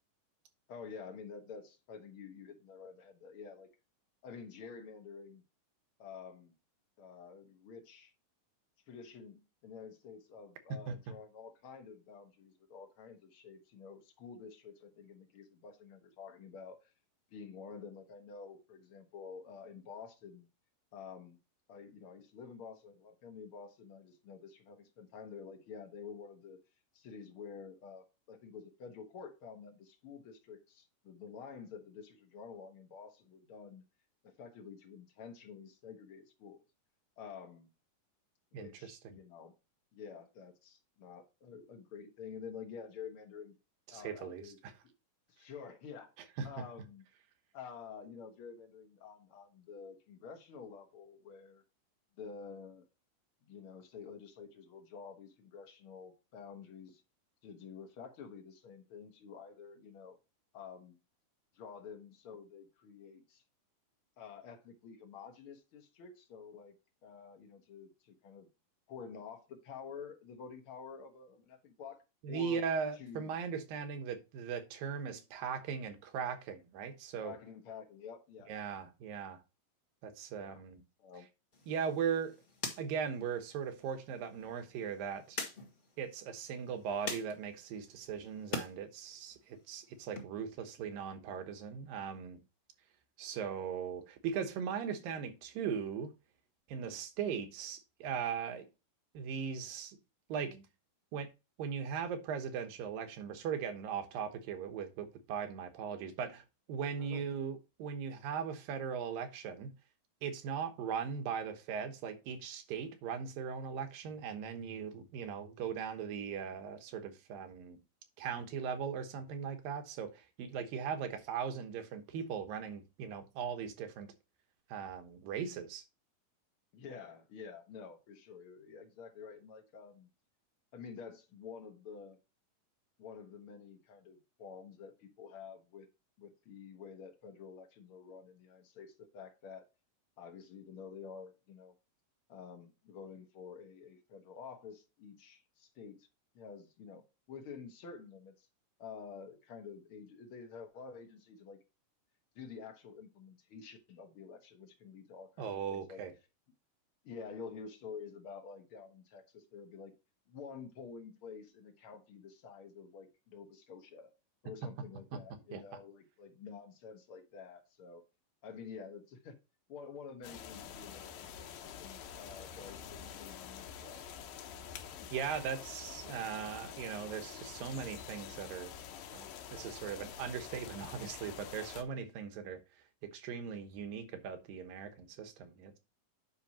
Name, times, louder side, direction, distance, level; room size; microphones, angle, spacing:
voice 1, 0.7-3.7 4.2-5.4 6.0-6.5 7.0-8.1 8.9-16.9 17.3-20.5 20.9-21.4 21.7-26.6 26.9-33.8 34.2-36.6 37.2-37.7 38.5-39.6 39.9-43.5 43.9-44.6 44.8-44.9 45.3-46.1 46.4-47.0 47.5-51.6 52.2-52.9 53.5-57.0 57.4-60.2 60.5-61.0 61.5-63.4 64.2-66.8 67.0-68.5 68.9-72.0 72.3-72.6 72.9-73.4 77.2-78.5 80.4-80.6 81.0-81.3 107.0-107.3 126.7-130.1 130.7-132.2 133.0-135.9 136.2-139.7 140.2-141.8 142.3-146.1 146.4-148.5 148.8-151.6 152.4-156.0 157.0-159.9 160.3-164.1 164.4-168.0 168.4-169.4 169.7-174.3, left 6 dB, 55° left, 1.7 m, -49 dB
voice 2, 38.5-39.2 43.9-44.7 46.4-46.7 72.2-77.3 78.5-79.4 80.0-80.8 81.7-82.3 82.8-85.4 86.0-92.4 93.2-96.1 96.7-98.7 99.1-100.0 100.3-100.7 101.1-101.3 101.6-109.7 110.2-117.8 118.2-124.1 124.7-125.8 155.4-156.1 165.1-165.2 165.5-165.6 175.1-178.7 179.1-182.6 183.0-185.8, right 7 dB, 85° right, 2.9 m, -39 dB
sound 1, 81.5-88.7 89.1-90.2, left 2 dB, 25° left, 1.0 m, -46 dB
sound 2, 170.2-181.8, left 8 dB, 90° left, 2.6 m, -47 dB
9.7 x 5.8 x 2.9 m
omnidirectional pair, 3.9 m